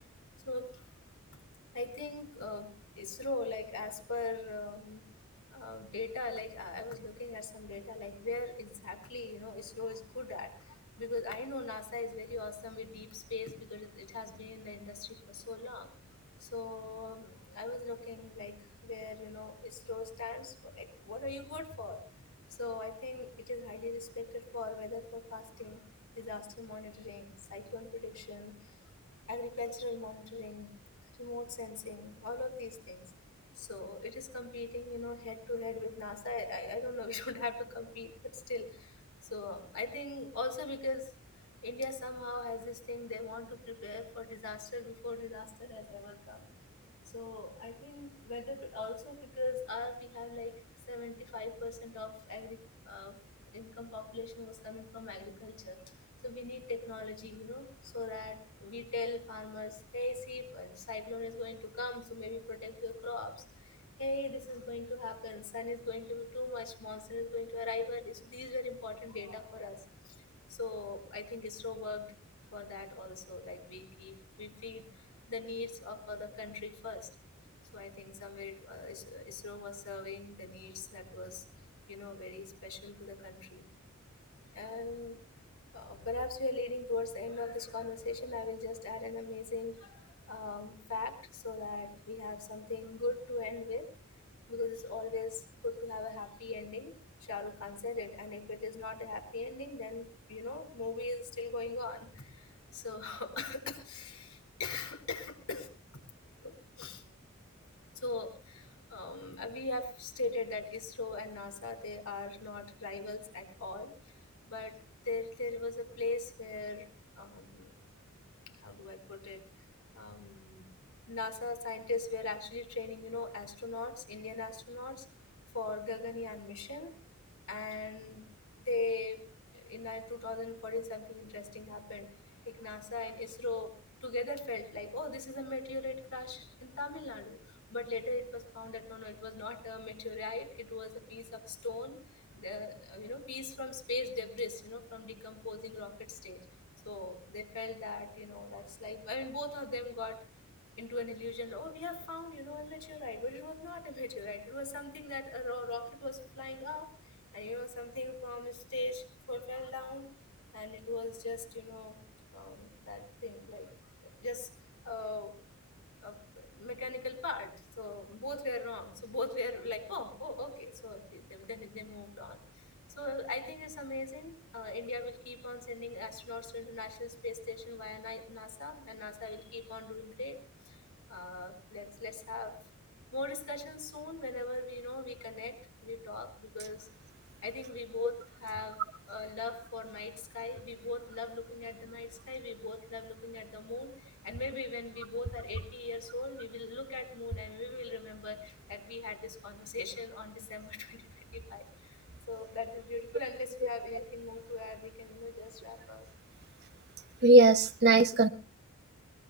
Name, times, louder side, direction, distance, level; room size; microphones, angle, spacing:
voice 1, 0.4-0.8 1.7-2.7 2.9-5.0 5.5-15.9 16.4-18.6 18.8-22.0 22.6-25.8 26.2-28.5 29.3-30.7 31.2-33.1 33.6-39.0 39.3-41.1 41.6-46.4 47.1-50.6 50.9-53.2 53.5-55.9 56.2-69.8 70.5-72.1 72.5-75.0 75.3-77.1 77.7-81.4 81.9-83.6 84.5-85.2 85.7-93.9 94.5-105.7 106.4-107.0 107.9-113.9 114.5-114.7 115.0-116.9 117.2-117.7 118.5-119.4 119.9-120.6 121.1-125.0 125.5-126.9 127.5-128.2 128.6-129.2 129.5-132.1 132.4-133.7 134.0-146.4 146.8-150.2 150.8-156.9 157.3-160.0 160.5-162.0 162.3-163.7 164.2-164.5 164.8-165.3 166.0-172.6 173.0-180.4 180.6-180.8 181.1-182.5 183.1-186.9 187.4-188.8 189.1-202.0 202.3-206.0, left 3 dB, 80° left, 4.6 m, -40 dB
voice 2, 207.2-208.3, right 2 dB, 50° right, 1.0 m, -19 dB
23.0 x 22.5 x 2.2 m
head